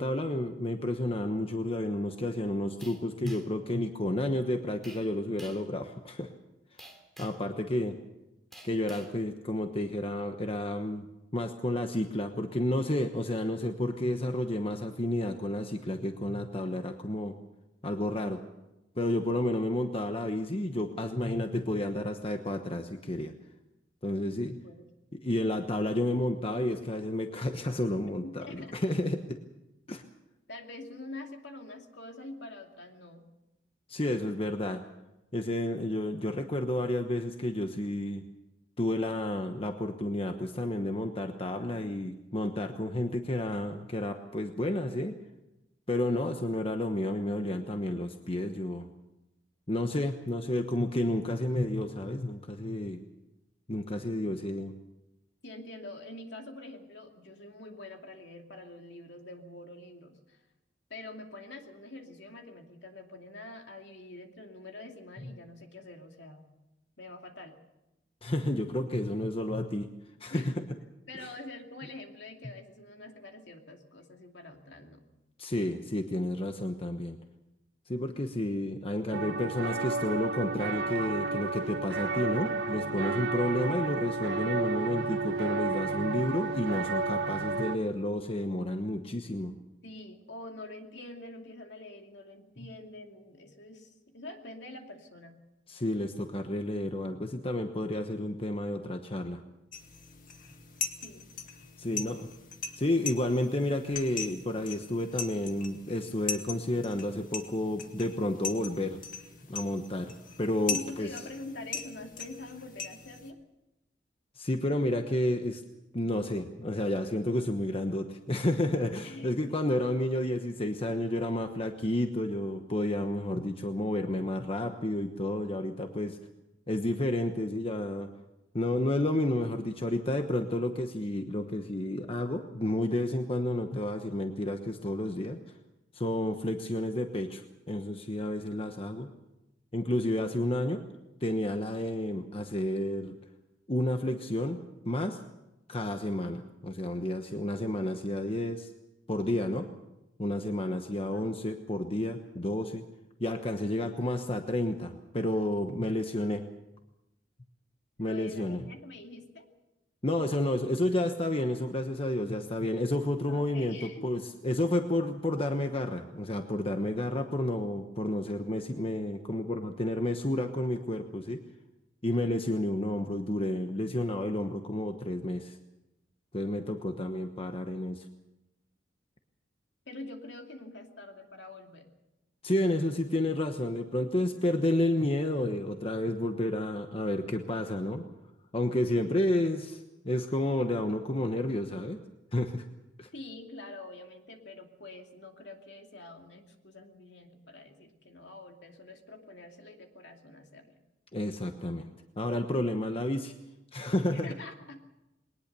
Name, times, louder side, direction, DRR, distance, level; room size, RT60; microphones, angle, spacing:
voice 1, 0.0-6.3 7.2-8.0 8.6-11.1 11.3-17.3 17.8-18.4 19.0-23.3 24.0-24.6 25.2-29.4 29.9-30.0 33.9-34.8 35.3-38.2 38.8-45.1 45.9-48.9 49.7-53.0 53.7-54.7 65.2-65.3 68.2-69.9 70.2-70.6 75.4-77.2 77.9-89.5 95.7-99.4 101.8-102.3 102.8-109.0 109.5-110.1 110.4-111.1 114.4-115.6 115.9-126.2 126.7-128.1 128.5-135.4 135.9-139.1 139.7-140.8 141.2-143.2 143.7-144.6 144.8-145.2 145.7-148.7 149.1-149.7 150.2-152.8 153.2-156.4 158.0-158.7 160.0-171.4 172.0-175.6 176.3-178.1 182.4-188.0 188.5-192.0 192.3-192.6 193.0-193.1 201.1-203.3 203.7-204.3, left 1 dB, 30° left, 6 dB, 1.1 m, -31 dB
sound 1, 2.8-3.6 4.8-5.1 5.4-5.7 6.8-7.5 8.5-9.1, right 1 dB, ahead, 3.1 m, -50 dB
voice 2, 28.2-28.8 30.5-33.2 55.4-60.4 60.9-66.5 67.0-67.6 70.3-70.6 71.1-75.0 89.8-95.3 101.0-101.3 101.9-102.1 110.7-113.4 119.0-119.4 151.1-151.3 158.0-159.5 163.3-164.1 176.6-176.9 179.9-181.9 193.1-200.7 204.1-204.8, left 2 dB, 65° left, 3 dB, 2.6 m, -46 dB
sound 2, 79.1-87.8, right 3 dB, 65° right, 1.1 m, -31 dB
sound 3, 99.7-113.3, left 5 dB, 45° left, 2.0 m, -40 dB
21.5 x 19.5 x 6.8 m, 0.94 s
head